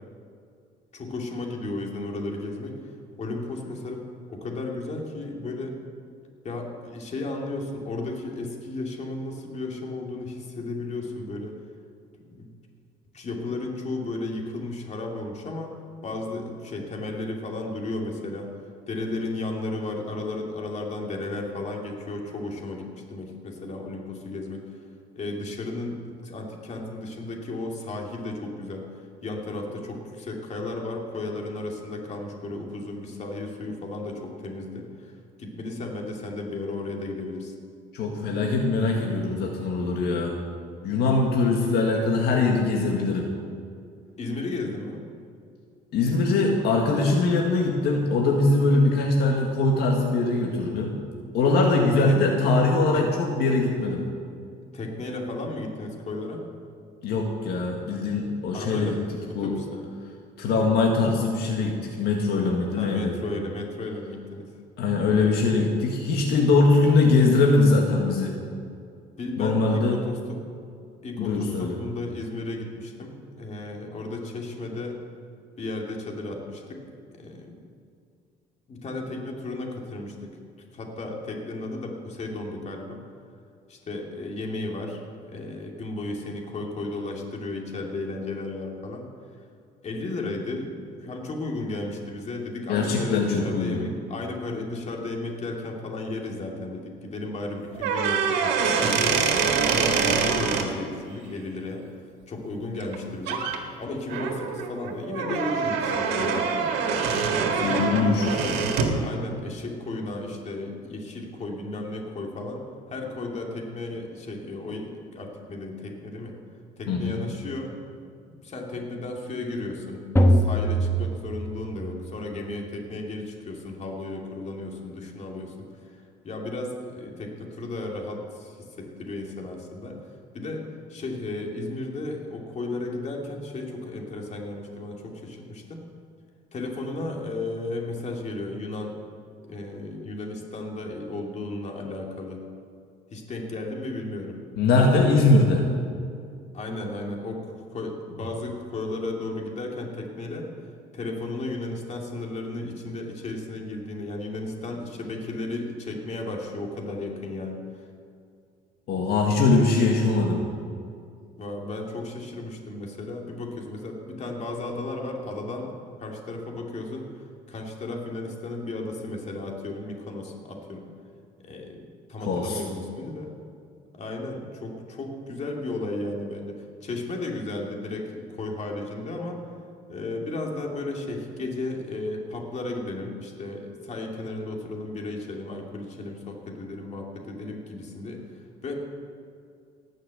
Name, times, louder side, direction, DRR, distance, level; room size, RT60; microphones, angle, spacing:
voice 1, 0.9-2.8 3.2-5.8 6.4-11.5 12.4-12.5 13.1-15.7 16.0-18.5 18.9-24.8 25.1-37.5 44.2-45.0 51.9-52.2 52.9-53.1 54.7-56.4 58.5-59.8 62.8-64.5 69.2-70.4 71.0-75.0 75.6-76.8 77.1-77.6 78.7-80.4 80.7-83.0 83.7-85.0 85.3-89.1 89.8-99.2 99.6-101.8 102.3-103.5 103.8-106.7 107.5-108.7 109.0-112.6 112.9-116.3 116.8-117.7 118.3-130.0 130.3-130.6 130.9-135.8 136.5-139.0 139.5-142.4 143.1-144.4 146.5-150.5 150.9-157.9 161.4-167.1 167.5-170.9 171.4-173.3 173.9-179.4 179.9-188.2 188.6-188.7, left 2 dB, 40° left, 0 dB, 2.7 m, -34 dB
voice 2, 37.9-40.4 40.8-43.3 45.9-50.9 51.3-54.0 57.0-59.0 59.4-59.6 60.4-63.1 64.8-68.3 69.4-70.0 71.2-71.8 92.7-93.8 107.6-108.3 116.9-117.2 144.6-145.7 158.9-160.4 172.3-172.6, left 3 dB, 75° left, 0 dB, 1.8 m, -22 dB
sound 1, 97.7-100.7 102.8-103.0 103.3-103.6 104.1-109.0, right 5 dB, 90° right, 1.9 m, -25 dB
sound 2, 120.2-122.1, equal, 15° left, 1.3 m, -22 dB
18.5 x 6.5 x 7.9 m, 2.3 s
cardioid pair, 110°, 17 cm